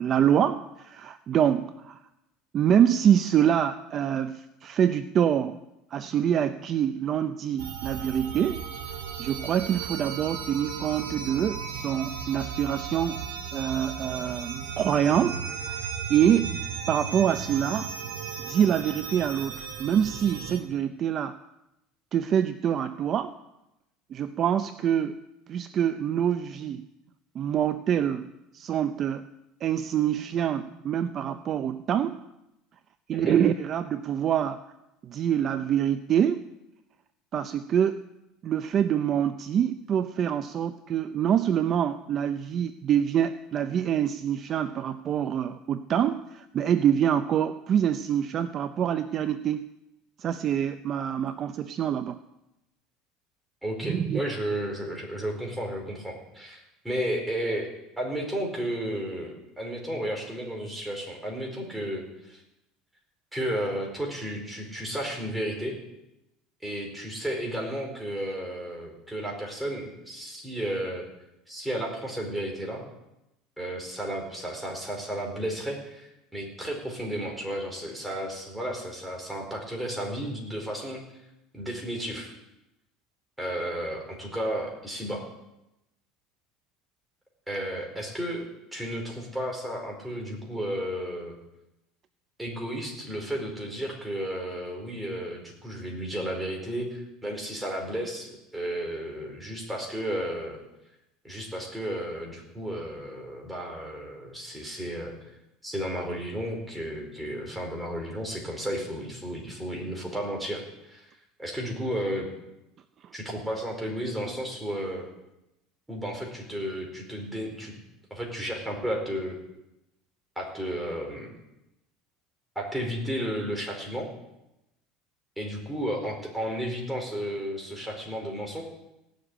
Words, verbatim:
la loi. Donc, même si cela euh, fait du tort à celui à qui l'on dit la vérité, je crois qu'il faut d'abord tenir compte de son aspiration euh, euh, croyante et par rapport à cela, dire la vérité à l'autre. Même si cette vérité-là te fait du tort à toi, je pense que puisque nos vies mortelles sont insignifiantes, même par rapport au temps, il est préférable de pouvoir dire la vérité parce que le fait de mentir peut faire en sorte que non seulement la vie devient, la vie est insignifiante par rapport au temps, mais elle devient encore plus insignifiante par rapport à l'éternité. Ça, c'est ma, ma conception là-bas. Ok, oui, je, je, je, je comprends, je comprends. Mais eh, admettons que, admettons, regarde, je te mets dans une situation. Admettons que, que euh, toi, tu, tu, tu saches une vérité et tu sais également que, euh, que la personne, si, euh, si elle apprend cette vérité-là, euh, ça la, ça, ça, ça, ça la blesserait, mais très profondément, tu vois, genre, c'est- ça, c'est- voilà, ça, ça, ça impacterait sa vie de façon définitive. Euh, en tout cas, ici-bas. Euh, est-ce que tu ne trouves pas ça un peu, du coup, euh, égoïste, le fait de te dire que, euh, oui, euh, du coup, je vais lui dire la vérité, même si ça la blesse, euh, juste parce que, euh, juste parce que, euh, du coup, euh, bah, euh, c'est, c'est, euh, c'est dans ma religion que, que, enfin, dans ma religion, c'est comme ça, il faut, il faut, il faut, il ne faut pas mentir. Est-ce que, du coup, euh, tu trouves pas ça un peu égoïste dans le sens où, euh, où bah, en fait, tu te, tu te dé- tu, en fait, tu cherches un peu à te, à te, euh, à t'éviter le, le châtiment. Et du coup, euh, en, t- en évitant ce, ce châtiment de mensonge,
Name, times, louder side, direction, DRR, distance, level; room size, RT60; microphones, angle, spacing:
voice 1, 0.0-2.0 2.5-5.6 5.9-8.6 9.2-16.6 16.9-17.9 18.4-21.4 22.1-23.3 24.1-25.2 25.5-26.8 27.3-28.3 28.5-29.3 29.6-32.2 33.1-34.6 35.0-36.4 37.3-38.0 38.4-49.7 50.2-52.2 53.8-54.2, right 9 dB, 40° right, 11 dB, 0.6 m, -25 dB
sound 1, 7.6-20.6, right 6 dB, 85° right, 2.3 m, -36 dB
voice 2, 53.6-57.7 58.0-62.4 63.3-65.8 66.6-71.1 71.5-72.8 73.6-81.0 81.5-82.3 83.4-85.2 87.5-91.4 92.4-100.6 101.2-105.1 105.6-111.1 111.4-112.3 113.1-115.1 115.9-117.7 118.1-119.4 120.4-121.3 122.5-124.1 125.4-128.6, equal, 5° right, 0 dB, 4.6 m, -33 dB
17.0 x 7.4 x 10.0 m, 0.91 s
supercardioid pair, 130°, 0 cm